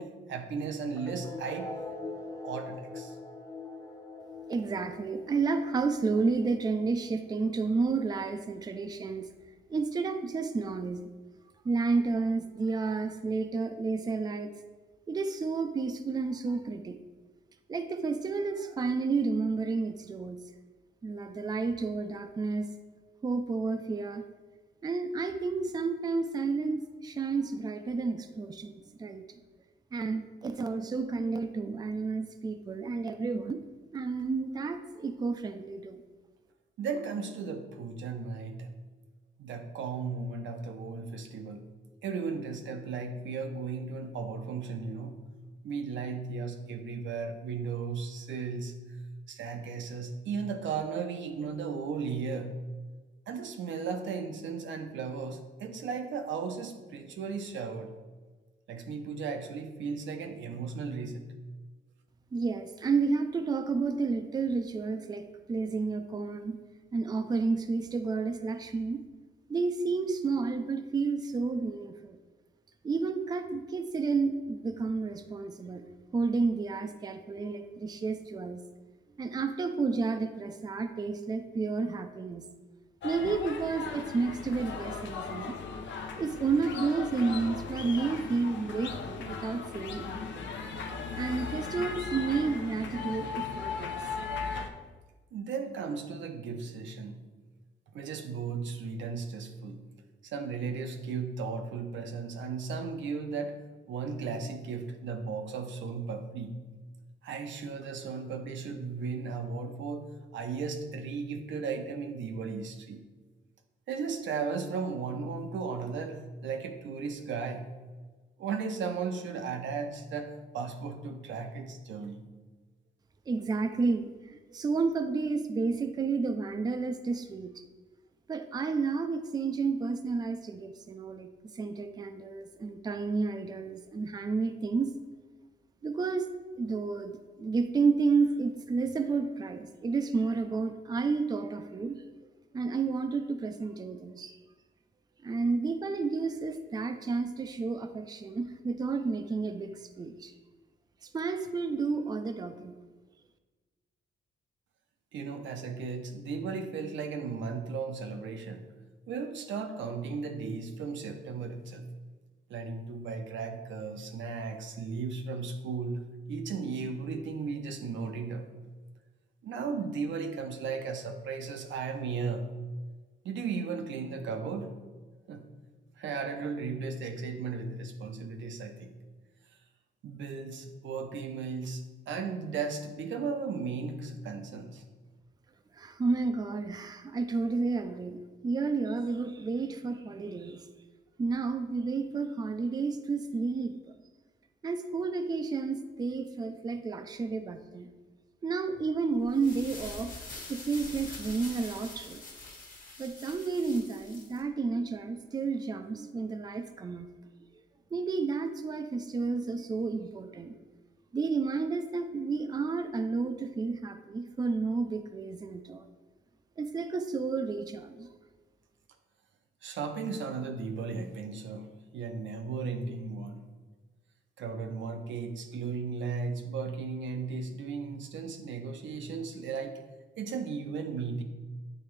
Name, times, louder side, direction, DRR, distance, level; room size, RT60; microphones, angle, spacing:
voice 1, 0.0-1.8 2.4-3.2 36.8-38.7 39.4-41.7 42.0-45.2 45.6-48.8 49.3-52.5 53.3-57.9 58.7-61.3 95.3-97.2 97.9-99.8 100.2-103.6 103.9-106.6 107.2-113.0 113.9-117.7 118.4-122.2 155.1-158.7 159.1-161.9 162.5-168.5 169.4-172.5 173.2-174.7 175.3-175.4 176.0-178.9 180.0-184.8 219.6-223.4 224.4-229.8 230.2-231.2, right 5 dB, 90° right, 6 dB, 0.7 m, -36 dB
sound 1, 1.0-7.9, left 2 dB, 15° left, 0.7 m, -43 dB
voice 2, 4.5-9.3 9.7-11.1 11.6-14.5 15.1-17.0 17.7-20.4 21.0-22.7 23.2-24.3 24.8-29.2 29.9-33.6 33.9-36.0 62.3-66.6 66.9-69.0 69.5-72.2 72.8-75.8 76.1-78.6 79.2-82.4 83.0-85.6 86.2-90.5 91.2-94.0 123.3-127.5 128.3-134.9 135.8-142.0 142.5-144.3 145.2-150.3 151.0-152.7 185.8-190.6 191.2-193.9 194.6-197.9 198.4-200.1 200.5-202.2 203.0-207.1 207.9-210.6 211.1-215.9 216.6-218.1, right 4 dB, 20° right, 8 dB, 0.3 m, -31 dB
sound 2, 83.0-94.7, left 5 dB, 80° left, 0.6 m, -38 dB
sound 3, 199.2-204.4, left 2 dB, 45° left, 1.4 m, -45 dB
8.9 x 3.4 x 3.2 m, 1.3 s
wide cardioid pair, 130°, 19 cm